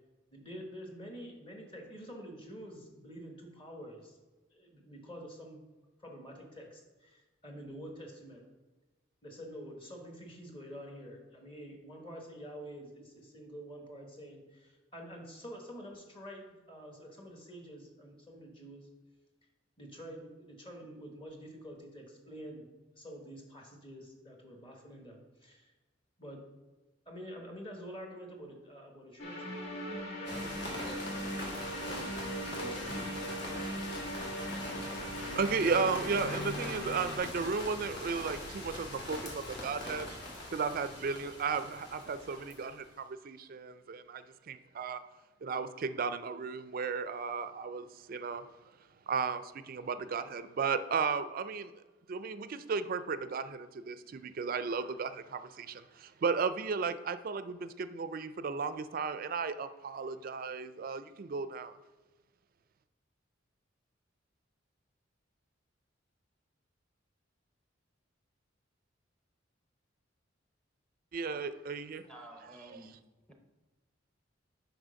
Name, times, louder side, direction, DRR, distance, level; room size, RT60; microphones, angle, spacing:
voice 1, 0.3-4.2 4.5-5.6 6.0-8.4 9.2-18.9 19.8-22.6 23.0-25.7 26.2-26.4 27.1-29.6 30.2-31.3 31.7-33.2, equal, 25° left, 1 dB, 1.2 m, -48 dB
sound 1, 29.2-37.2, equal, 75° left, 1.4 m, -39 dB
sound 2, 30.3-42.9, left 1 dB, 60° left, 1.6 m, -42 dB
voice 2, 35.3-40.2 40.5-45.0 45.4-48.5 49.1-51.7 52.1-61.7 71.1-72.0 72.4-72.9, right 5 dB, 45° right, 12 dB, 0.4 m, -35 dB
voice 3, 72.0-72.9 73.3-73.4, right 1 dB, 5° left, 3 dB, 0.7 m, -51 dB
6.2 x 4.9 x 5.1 m, 1.2 s
head